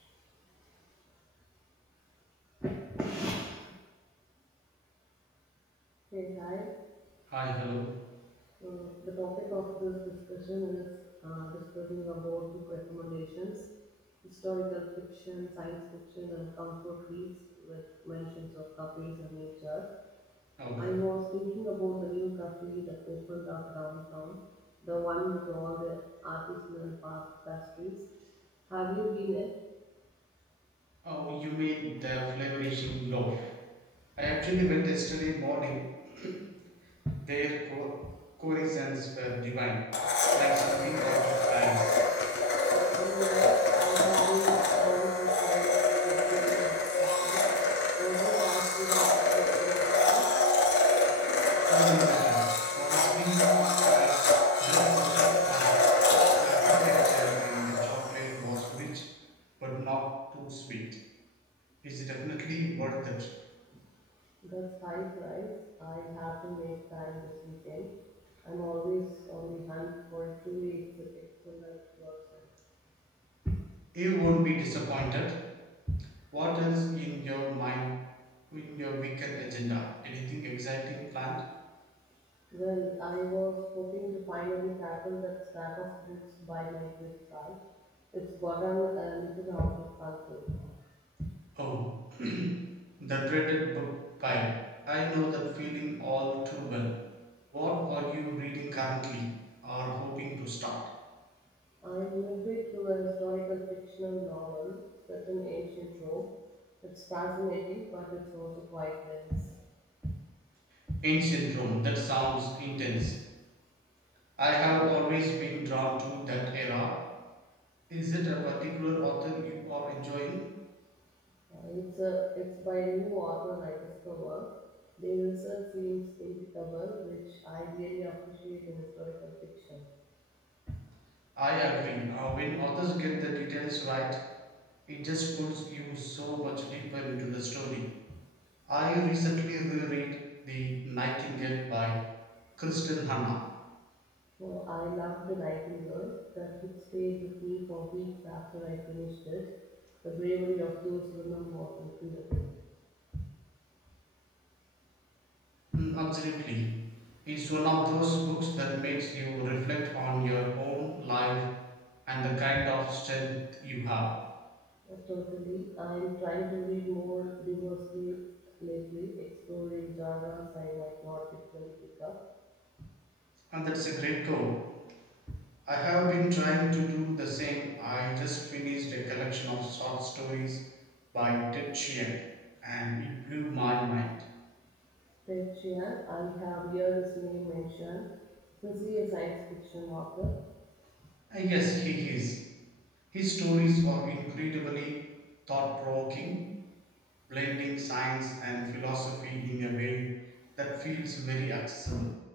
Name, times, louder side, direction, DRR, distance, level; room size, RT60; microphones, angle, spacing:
voice 1, 2.6-3.7 6.1-6.7 8.6-10.9 11.2-13.5 14.4-14.9 15.3-17.3 17.6-17.8 18.1-19.8 20.8-24.4 24.8-26.0 26.2-27.9 28.7-29.5 37.1-37.2 42.9-45.8 46.0-47.4 48.0-50.2 64.4-65.5 65.8-67.9 68.5-71.1 71.5-72.1 73.5-73.6 75.9-76.0 82.5-87.5 88.1-90.4 101.8-103.6 104.0-104.8 105.1-106.3 106.8-109.4 113.0-113.1 121.5-124.5 125.0-129.3 129.7-129.8 144.4-149.4 150.0-152.4 155.7-155.8 164.9-168.2 168.6-171.2 171.5-172.1 185.3-188.1 188.6-190.3 201.8-202.0, equal, 10° right, -6 dB, 0.4 m, -37 dB
voice 2, 7.3-8.1 20.6-20.9 31.0-33.6 34.2-36.5 37.3-38.0 38.4-39.9 40.4-42.0 51.7-55.8 56.4-59.1 59.6-61.0 61.8-63.3 74.0-75.5 76.3-78.1 78.5-81.5 91.6-92.7 93.0-97.0 97.5-100.9 111.0-113.1 114.4-117.1 117.9-120.5 131.4-134.3 134.9-138.0 138.7-142.1 142.6-143.5 155.7-156.9 157.3-161.6 162.1-164.2 173.5-174.7 175.7-180.7 181.1-182.2 182.6-184.2 191.3-192.5 193.1-195.2 195.5-196.5 197.3-200.2 200.6-202.1, equal, 50° right, -1 dB, 0.7 m, -32 dB
Domestic sounds home sounds, 39.9-58.7, left 2 dB, 65° left, 0.4 m, -26 dB
5.4 x 2.4 x 2.9 m, 1.2 s
head